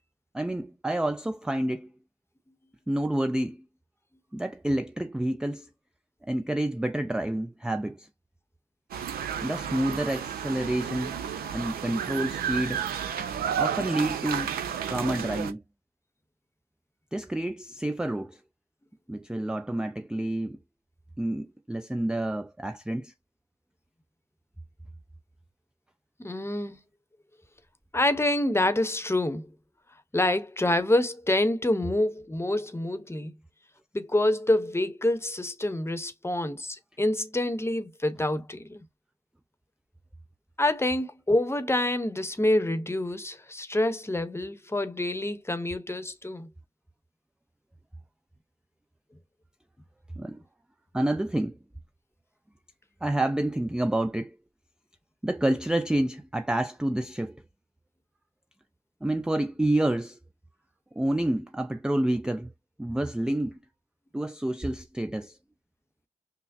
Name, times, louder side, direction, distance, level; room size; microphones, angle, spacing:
voice 1, 0.3-1.9 2.9-3.6 4.3-5.7 6.3-8.1 9.4-11.2 11.5-12.9 13.5-14.5 14.9-15.6 17.1-18.4 19.1-20.6 21.2-23.1 50.2-50.4 50.9-51.6 53.0-54.4 55.2-57.4 59.0-60.2 61.0-62.5 62.8-63.6 64.1-65.4, right 1 dB, 5° right, 0.4 m, -28 dB
sound 1, 8.9-15.5, right 8 dB, 75° right, 0.7 m, -32 dB
voice 2, 26.2-26.8 27.9-29.5 30.1-33.3 33.9-38.8 40.6-46.5, left 1 dB, 15° left, 0.9 m, -27 dB
5.6 x 2.1 x 2.6 m
supercardioid pair, 45°, 16 cm